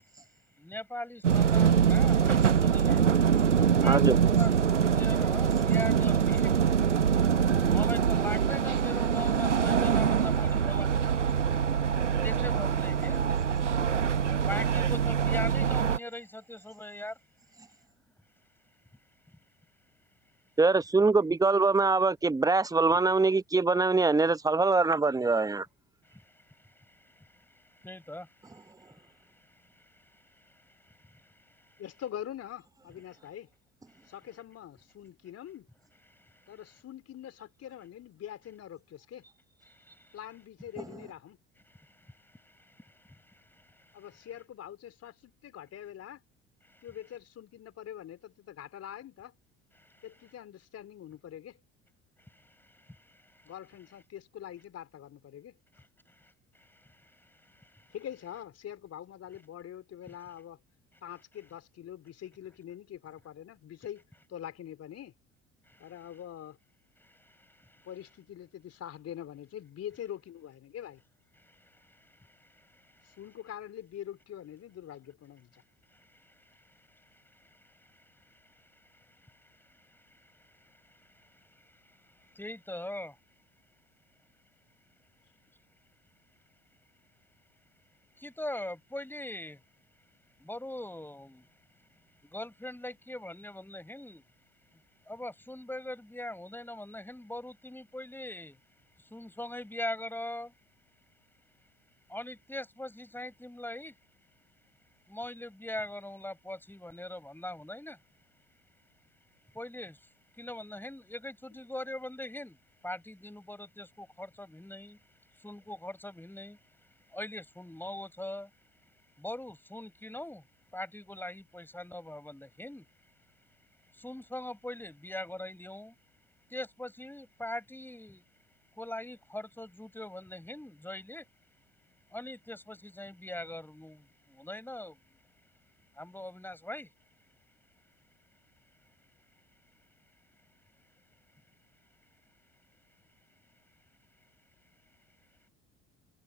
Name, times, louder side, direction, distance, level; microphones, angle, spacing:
voice 1, 0.6-3.0 3.5-6.6 7.6-10.9 12.2-13.4 14.3-17.1 27.8-28.3 60.1-60.2 82.4-83.1 88.2-89.6 90.4-91.5 92.3-94.2 95.1-98.6 99.1-100.5 102.1-103.9 105.1-108.0 109.5-110.0 110.4-112.6 112.8-115.0 115.4-116.6 117.1-118.5 119.2-120.4 120.7-122.9 124.0-125.9 126.5-128.2 128.8-131.2 132.1-134.9 136.0-136.9, left 1 dB, 5° left, 6.3 m, -40 dB
sound 1, 1.2-16.0, right 7 dB, 90° right, 1.2 m, -24 dB
voice 2, 3.9-4.2 20.6-25.7, right 3 dB, 10° right, 1.0 m, -24 dB
voice 3, 31.8-33.5 34.1-35.7 36.5-39.2 40.1-41.4 43.9-46.2 46.8-49.3 50.0-51.6 53.4-55.6 57.9-60.6 61.0-64.0 64.3-65.1 65.8-66.6 67.8-71.0 73.0-75.6, left 10 dB, 45° left, 3.8 m, -44 dB
figure-of-eight pair, 60°, 35 cm